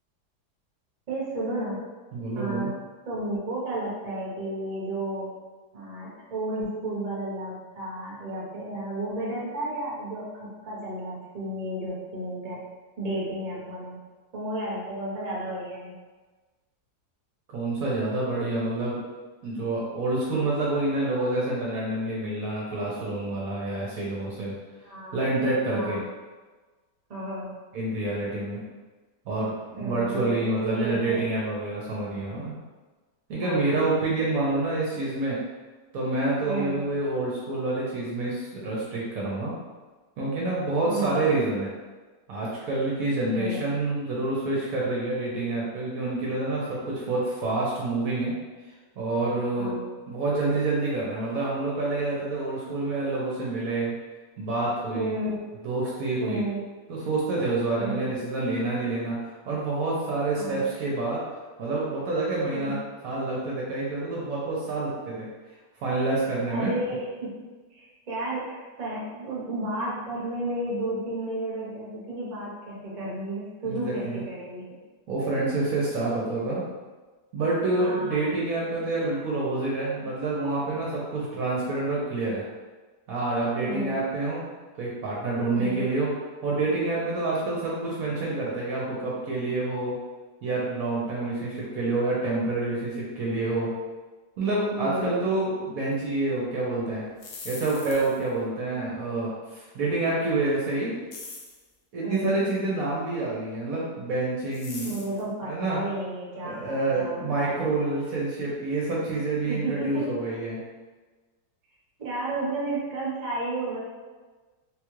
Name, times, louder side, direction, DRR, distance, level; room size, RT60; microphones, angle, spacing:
voice 1, 1.1-1.8 2.3-2.7 3.0-5.3 5.7-12.6 13.0-14.0 14.3-15.9 24.8-25.3 25.7-26.1 27.1-27.6 29.8-31.2 33.4-34.1 36.4-36.8 40.9-41.2 43.3-43.6 49.6-49.9 54.9-55.5 56.2-56.6 57.7-58.1 60.4-60.7 62.5-62.7 66.5-67.3 67.7-74.8 76.1-76.5 77.8-78.3 83.6-84.1 85.5-85.9 94.7-95.2 102.0-102.5 104.8-107.7 109.5-110.4 112.0-113.8, right 1 dB, 35° right, -6 dB, 0.7 m, -32 dB
voice 2, 2.1-2.7 17.5-19.0 19.4-24.5 25.1-26.0 27.7-28.6 29.3-32.5 33.3-35.4 35.9-39.6 40.2-41.7 42.3-48.3 49.0-49.7 50.1-53.9 54.4-55.1 55.6-56.4 56.9-59.2 59.5-61.2 61.6-62.8 63.0-65.3 65.8-66.7 73.6-74.2 75.1-76.6 77.3-82.5 83.1-84.5 84.8-86.1 86.4-89.9 90.4-93.7 94.4-97.0 97.4-100.9 101.9-104.9 105.4-105.8 106.4-110.6, right 2 dB, 65° right, -5 dB, 1.0 m, -27 dB
sound 1, 97.0-98.3 101.1-101.6 104.5-105.2, left 4 dB, 80° left, 1.2 m, -41 dB
3.6 x 2.3 x 3.0 m, 1.3 s
omnidirectional pair, 1.7 m